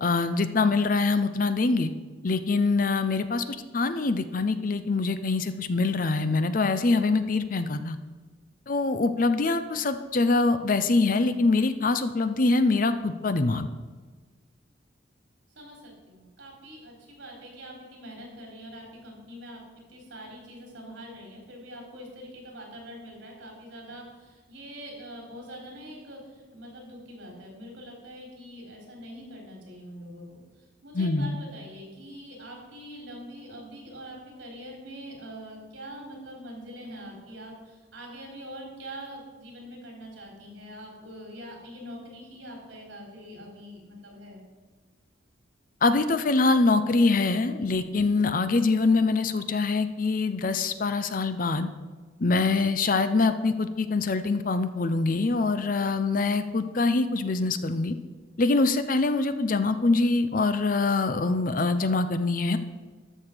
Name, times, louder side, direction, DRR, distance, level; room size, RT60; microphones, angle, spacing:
voice 1, 0.0-1.9 2.2-8.0 8.7-13.7 30.9-31.4 45.8-51.7 52.2-57.9 58.4-62.6, left 3 dB, 45° left, 11 dB, 0.6 m, -24 dB
voice 2, 15.6-19.6 19.9-30.4 30.8-44.4, equal, 75° right, -1 dB, 3.7 m, -43 dB
13.0 x 6.4 x 5.1 m, 1.4 s
head